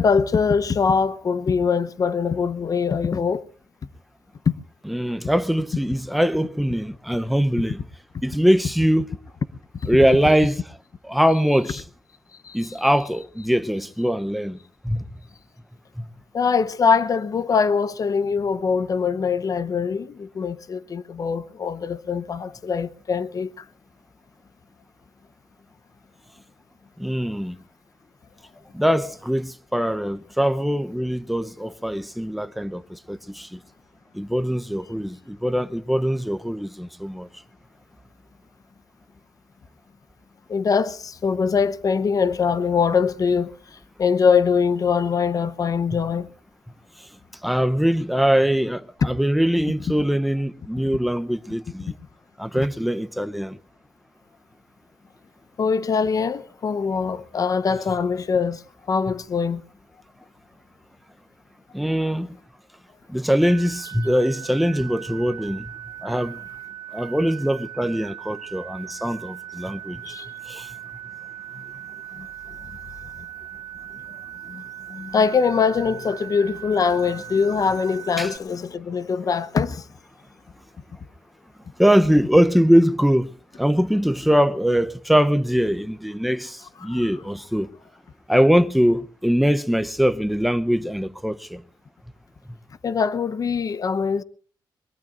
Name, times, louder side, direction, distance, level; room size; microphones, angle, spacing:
voice 1, 0.0-3.4 4.5-4.6 9.8-9.9 12.4-12.8 16.3-23.7 40.5-46.3 52.5-52.7 55.6-58.6 58.9-59.6 70.0-70.3 72.2-72.6 74.4-79.9 86.8-87.0 92.8-94.2, left 5 dB, 45° left, 0.9 m, -23 dB
voice 2, 4.9-7.8 8.2-9.2 9.9-10.6 11.0-11.8 12.5-14.6 14.8-15.1 16.0-16.1 27.0-27.6 28.7-33.6 34.1-37.3 47.4-51.9 52.4-53.6 61.7-62.3 63.1-65.7 66.0-66.4 66.9-70.1 70.5-70.7 78.2-78.3 81.8-87.7 88.3-91.6, equal, ahead, 0.7 m, -22 dB
sound 1, 63.4-78.4, right 12 dB, 80° right, 1.8 m, -39 dB
22.5 x 21.0 x 2.6 m
cardioid pair, 95°, 8 cm